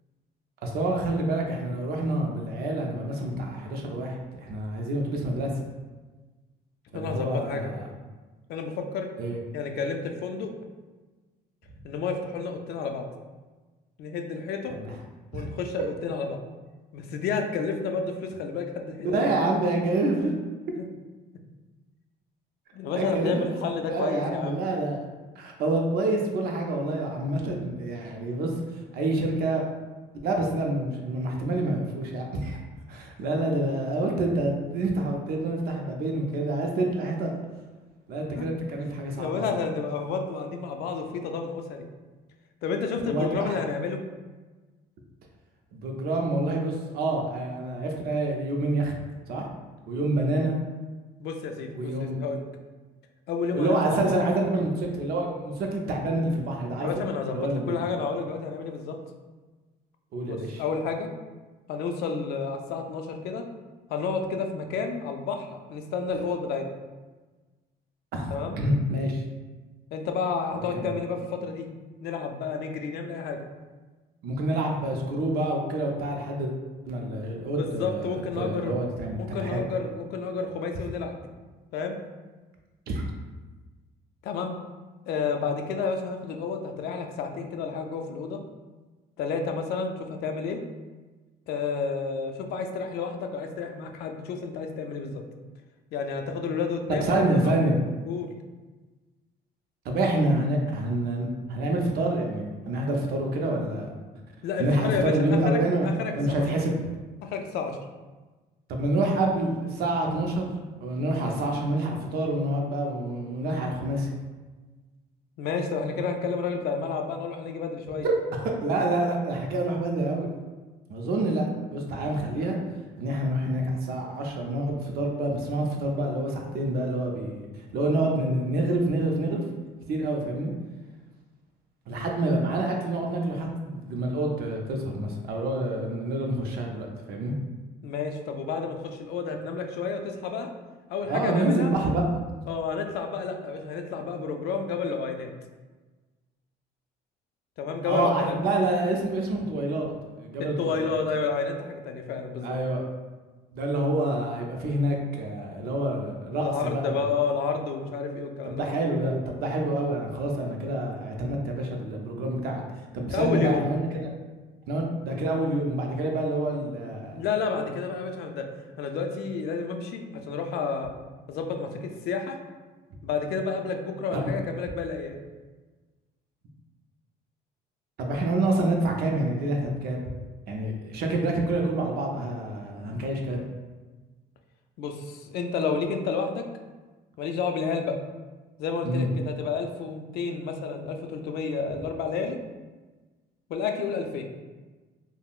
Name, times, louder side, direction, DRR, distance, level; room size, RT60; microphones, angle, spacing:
voice 1, 0.6-5.5 6.9-7.8 9.2-9.4 14.7-14.9 15.3-15.5 19.1-20.3 23.0-23.6 23.9-25.0 25.4-28.5 28.9-29.6 30.2-32.6 32.9-37.3 38.1-39.5 43.1-43.6 45.7-48.9 49.3-49.5 49.9-50.6 51.7-52.2 53.5-56.9 57.3-57.9 60.1-60.6 68.1-69.2 70.7-70.9 74.2-76.5 76.9-79.6 82.9-83.1 96.9-97.8 99.8-103.9 104.6-106.8 108.7-110.5 110.8-114.1 118.0-120.3 120.9-122.6 123.0-127.5 127.7-129.4 129.9-130.5 131.9-137.3 141.1-142.0 147.8-150.9 152.4-152.8 153.5-157.1 158.5-162.6 162.9-164.1 164.7-167.2 174.1-174.3 178.0-180.0 180.5-183.5 188.8-189.1, right 1 dB, 65° right, 1 dB, 0.5 m, -27 dB
voice 2, 6.9-7.7 8.5-9.1 9.5-10.5 11.8-13.1 14.0-14.7 15.3-16.4 16.9-19.3 20.8-20.9 22.7-24.6 38.4-38.5 39.2-41.8 42.6-44.0 51.2-51.9 52.2-52.4 53.3-54.0 56.8-57.4 57.7-59.0 60.3-61.1 61.7-63.4 63.9-66.7 68.3-68.6 69.9-71.7 72.0-73.4 77.5-78.7 79.2-81.2 81.7-82.0 84.2-84.5 85.1-88.4 89.2-90.6 91.5-95.2 95.9-97.6 98.1-98.3 104.4-106.5 107.2-107.8 115.4-118.1 137.8-140.5 140.9-141.7 142.5-145.3 147.6-148.4 150.4-152.6 156.4-158.6 160.4-160.5 163.0-163.6 167.1-168.5 168.8-170.9 171.3-172.4 173.0-175.2 184.8-186.4 187.2-188.0 188.6-192.4 193.5-194.2, left 5 dB, 70° left, 4 dB, 0.4 m, -30 dB
3.6 x 2.0 x 2.3 m, 1.3 s
cardioid pair, 110°, 17 cm